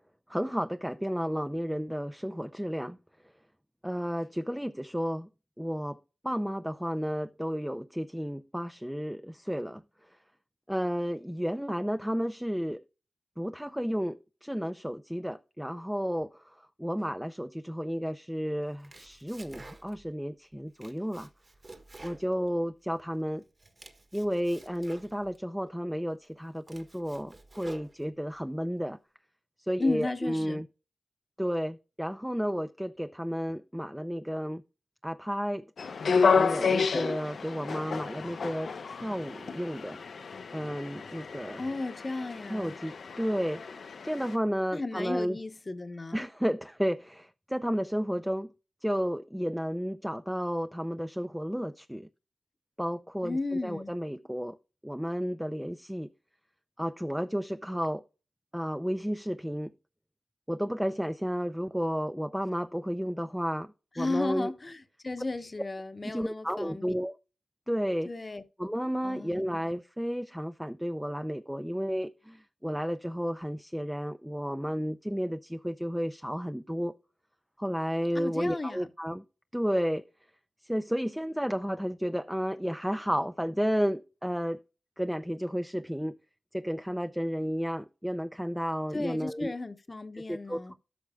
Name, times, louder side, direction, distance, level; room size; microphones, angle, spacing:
voice 1, 0.3-3.0 3.8-5.3 5.6-6.0 6.2-10.1 10.7-12.8 13.4-21.3 22.0-23.4 24.1-29.0 29.6-30.7 31.4-34.6 35.0-35.7 36.3-40.0 40.5-41.6 42.5-43.6 44.0-45.4 46.1-48.5 48.8-52.1 52.8-54.6 54.8-56.1 56.8-58.0 58.5-59.7 60.5-64.5 66.0-67.2 67.7-68.1 68.6-76.9 77.6-79.2 79.5-80.1 80.6-84.6 85.0-86.2 86.5-89.5 90.3-90.7, equal, ahead, 0.4 m, -32 dB
Domestic sounds home sounds, 18.6-20.2 20.5-23.0 23.4-25.4 26.0-26.1 26.5-28.4, right 2 dB, 35° right, 1.5 m, -51 dB
voice 2, 29.8-30.6 41.6-42.8 44.7-46.3 53.2-53.9 64.0-66.9 68.1-68.4 69.0-69.6 78.1-78.9 88.9-90.7, left 2 dB, 35° left, 1.0 m, -34 dB
sound 1, 35.8-44.4, left 5 dB, 70° left, 0.7 m, -30 dB
13.5 x 5.8 x 2.3 m
cardioid pair, 75°, 0 cm